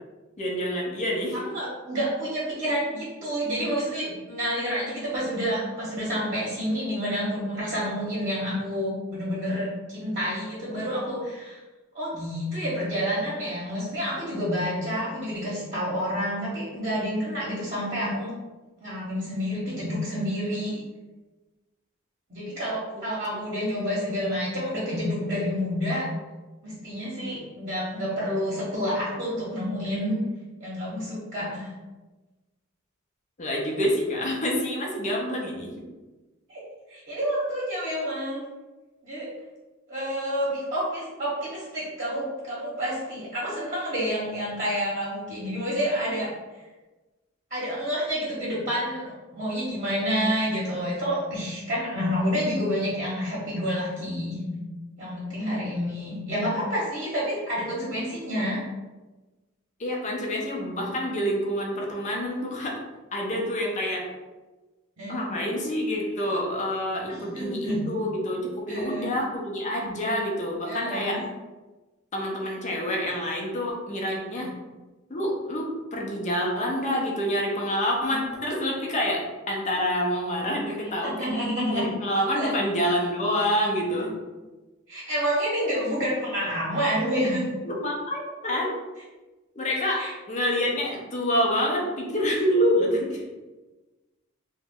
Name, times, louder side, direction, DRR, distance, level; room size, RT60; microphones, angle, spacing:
voice 1, 0.4-1.5 23.0-23.1 33.4-35.7 59.8-62.8 63.1-64.1 65.1-71.2 72.1-74.5 75.1-81.3 81.7-84.1 87.6-88.8 89.6-93.2, equal, 35° left, -1 dB, 0.6 m, -27 dB
voice 2, 1.3-11.6 11.9-18.3 18.8-20.8 22.3-26.0 26.6-30.2 30.6-31.7 36.5-36.6 36.9-38.4 39.0-39.3 39.9-46.3 47.5-54.4 55.0-58.6 65.0-65.2 67.1-67.8 68.7-69.1 70.6-71.3 74.4-74.5 81.0-81.8 82.3-82.5 84.9-87.5 90.0-90.1, equal, 40° right, -7 dB, 0.9 m, -29 dB
3.0 x 2.1 x 3.6 m, 1.2 s
head